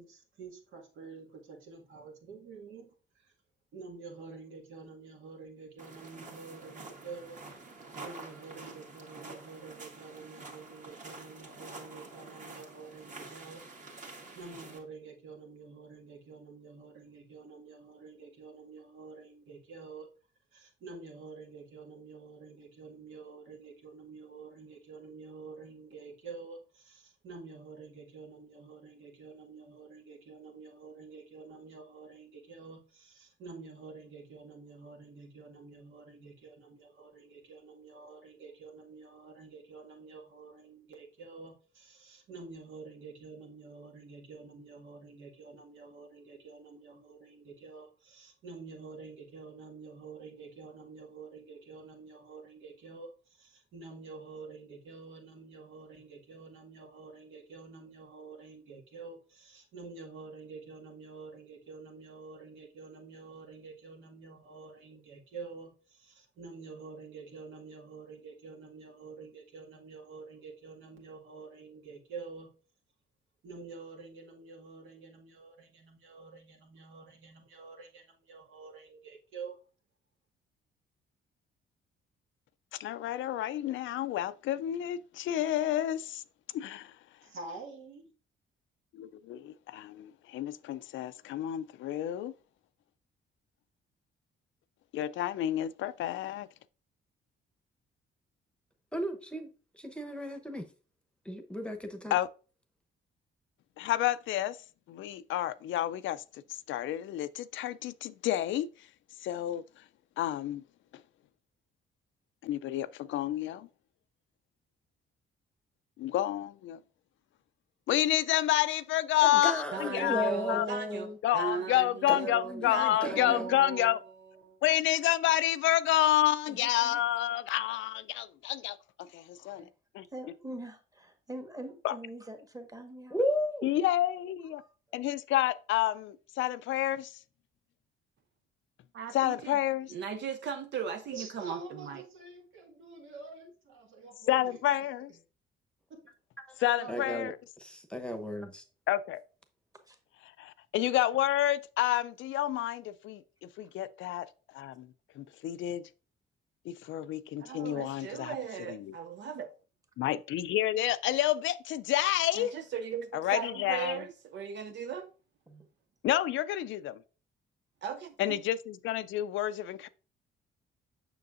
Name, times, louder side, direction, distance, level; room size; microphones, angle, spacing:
voice 1, 0.0-3.3 3.7-7.4 8.0-20.1 20.5-72.5 73.4-79.6 87.2-88.1 141.1-144.6 145.1-145.2 145.9-146.0 146.8-147.2, right 4 dB, 80° right, 2.0 m, -48 dB
sound 1, 5.8-14.8, right 3 dB, 40° right, 1.8 m, -48 dB
voice 2, 82.8-86.2 86.5-86.9 88.9-92.3 94.9-96.5 102.1-102.3 103.8-104.6 104.9-106.4 106.7-108.7 109.2-109.6 110.2-110.6 112.4-113.7 116.0-116.8 117.9-120.7 121.2-124.0 124.6-128.8 129.1-129.7 129.9-130.0 131.8-131.9 133.6-134.6 134.9-137.2 139.1-139.9 144.3-145.1 146.6-147.3 148.9-149.2 150.4-153.2 153.6-154.3 154.5-154.9 155.2-155.8 156.7-158.3 158.7-158.9 160.0-162.5 163.1-164.0 166.0-167.0 168.2-169.9, left 13 dB, 75° left, 0.4 m, -29 dB
voice 3, 98.9-100.7 101.2-102.2 119.2-121.2 122.1-123.6 133.1-133.7 146.5-147.3 147.6-148.6, equal, 5° left, 0.9 m, -35 dB
voice 4, 119.7-124.0 124.4-124.6 138.9-139.6 139.9-142.0 157.4-159.5 162.4-165.1 167.8-168.4, right 7 dB, 60° right, 0.6 m, -37 dB
voice 5, 126.5-127.0 129.5-129.7 130.1-133.2 134.5-135.0 149.8-150.0 165.5-165.6, right 1 dB, 15° right, 1.4 m, -45 dB
6.7 x 6.4 x 2.5 m
cardioid pair, 90°, 20 cm